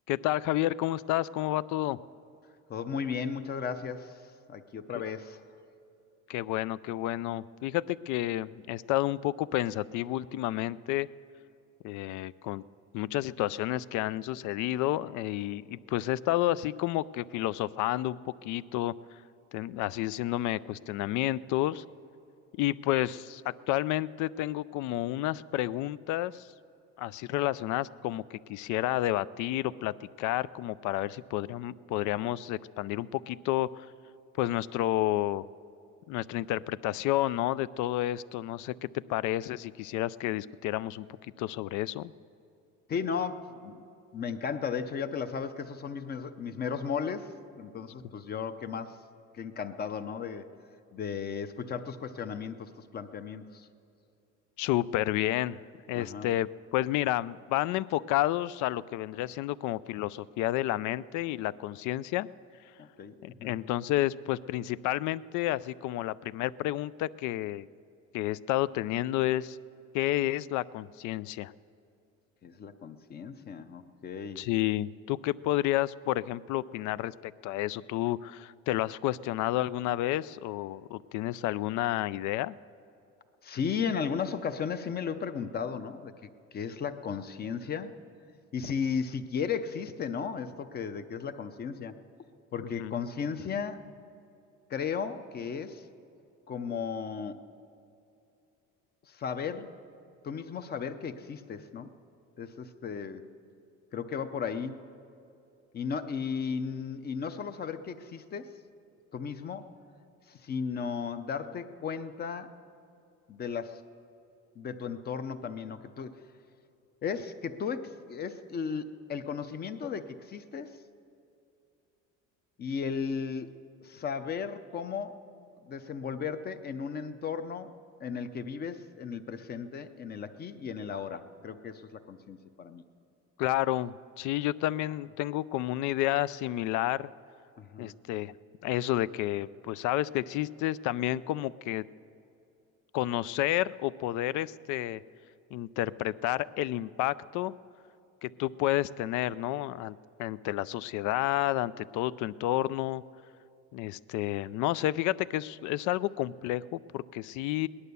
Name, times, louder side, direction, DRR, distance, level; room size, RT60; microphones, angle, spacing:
voice 1, 0.1-2.0 6.3-11.1 11.8-12.6 12.9-18.9 19.5-21.8 22.6-26.5 27.0-33.9 34.4-35.4 36.1-41.1 41.4-42.1 54.6-55.6 55.9-62.3 63.2-67.7 68.1-69.6 69.9-71.5 74.4-82.6 92.6-92.9 133.4-137.1 137.8-138.3 138.6-141.8 142.9-145.0 145.5-147.5 148.2-153.0 153.7-157.7, left 15 dB, 75° left, 18 dB, 0.5 m, -30 dB
voice 2, 2.7-4.2 4.5-5.4 42.9-43.8 44.1-49.0 49.3-50.5 50.9-53.7 55.9-56.3 62.8-63.7 72.4-74.4 83.4-87.9 88.5-92.0 92.5-93.8 94.7-95.9 96.5-97.4 99.1-99.7 100.2-101.9 102.4-103.3 103.9-104.8 105.7-108.5 109.1-109.7 110.3-112.5 113.3-113.8 114.6-116.2 117.0-120.8 122.6-123.5 123.8-125.2 125.6-127.7 128.0-132.8 137.6-138.0, left 6 dB, 30° left, 10 dB, 0.6 m, -35 dB
18.0 x 11.5 x 6.8 m, 2.6 s
cardioid pair, 165°, 30 cm